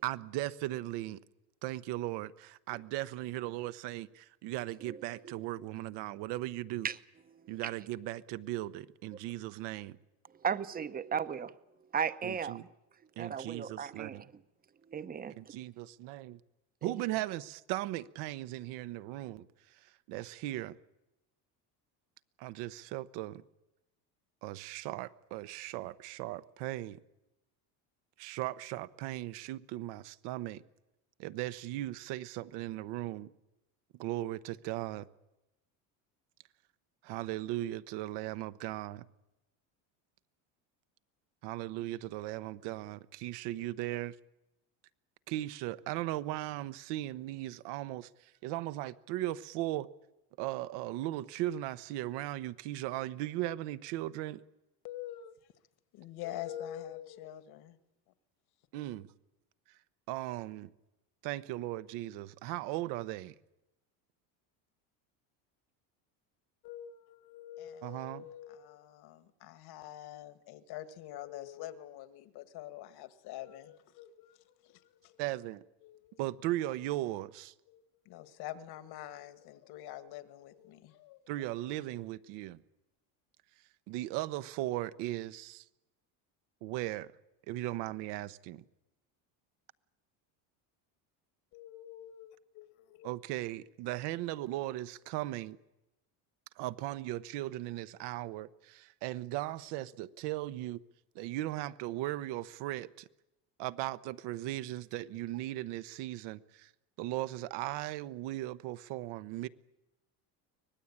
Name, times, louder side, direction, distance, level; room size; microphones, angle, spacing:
voice 1, 0.0-1.2 1.6-6.9 7.5-10.0 12.2-12.6 13.2-14.2 15.4-16.4 16.8-19.5 20.1-20.8 22.4-23.4 24.4-27.0 28.2-30.6 31.2-33.3 34.0-35.0 37.0-39.0 41.4-44.1 45.3-48.1 48.4-49.9 50.4-54.4 58.7-59.1 60.1-60.7 61.2-63.3 67.8-68.2 75.2-75.6 76.2-77.5 81.3-82.6 83.9-85.6 86.6-87.1 87.5-88.6 93.0-95.6 96.6-100.8 101.1-103.0 103.6-106.7 107.0-109.5, right 15 dB, 70° right, 1.0 m, -37 dB
voice 2, 10.4-11.5 11.9-12.7 13.2-14.3 14.9-15.4 16.8-16.9, right 7 dB, 20° right, 0.8 m, -35 dB
voice 3, 54.8-55.4 55.9-57.8 66.6-75.2 75.8-76.2 77.7-81.2 91.5-93.1, left 12 dB, 60° left, 1.9 m, -46 dB
24.5 x 19.5 x 8.8 m
cardioid pair, 140°, 43 cm